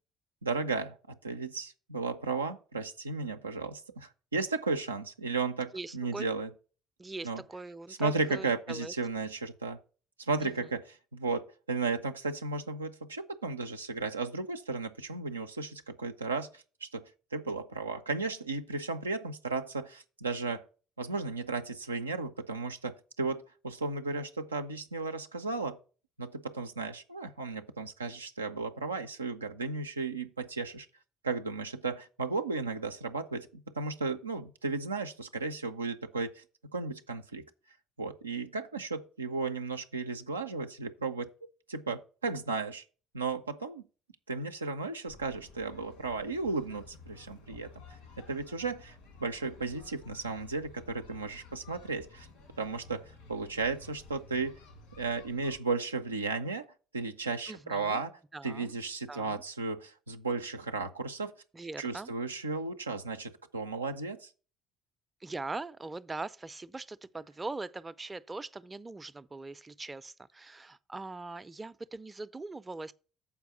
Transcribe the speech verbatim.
Дорогая, а ты ведь была права, прости меня, пожалуйста. Есть такой шанс или он так Есть не такой. делает? Есть Ну, такой, он так, смотри, э, какая делает. позитивная черта. Смотри, Мгм. какая. Вот. И на этом, кстати, можно будет вообще потом даже сыграть. А с другой стороны, почему бы не услышать какой-то раз, что ты была права? Конечно, и при всем при этом стараться даже, возможно, не тратить свои нервы, потому что ты вот, условно говоря, что-то объяснила, рассказала, но ты потом знаешь: "А, он мне потом скажет, что я была права", и свою гордыню еще и потешишь. Как думаешь, это могло бы иногда срабатывать? Потому что, ну, ты ведь знаешь, что, скорее всего, будет такой какой-нибудь конфликт. Вот. И как насчет его немножко или сглаживать, или пробовать, типа, как знаешь, но потом ты мне все равно еще скажешь, что я была права, и улыбнуться при всем при этом. Это ведь уже большой позитив на самом деле, который ты можешь посмотреть. Потому что получается, что ты э, имеешь больше влияния, ты чаще Мгм. права, ты Да, видишь да, ситуацию с больших ракурсов, верно. чувствуешь ее лучше, а значит, кто молодец? Я? Вот да, спасибо, что ты подвел. Это вообще то, что мне нужно было, если честно. А, я об этом не задумывалась.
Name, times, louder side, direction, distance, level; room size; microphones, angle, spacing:
voice 1, 0.4-6.5 7.2-7.4 8.0-9.8 10.2-20.6 21.0-25.8 26.2-30.9 31.2-36.4 36.7-37.5 38.0-41.3 41.7-42.8 43.1-43.8 44.3-48.0 48.3-52.3 52.6-54.6 55.0-56.7 56.9-58.1 58.4-61.3 61.8-64.3, right 4 dB, 90° right, 0.4 m, -34 dB
voice 2, 5.7-6.3 7.0-8.9 10.4-10.5 57.5-58.0 58.3-58.7 59.1-59.4 61.5-62.1 65.2-72.9, right 3 dB, 20° right, 0.4 m, -41 dB
sound 1, 45.1-55.6, left 3 dB, 75° left, 1.7 m, -53 dB
7.0 x 4.7 x 6.6 m
figure-of-eight pair, 55°, 0 cm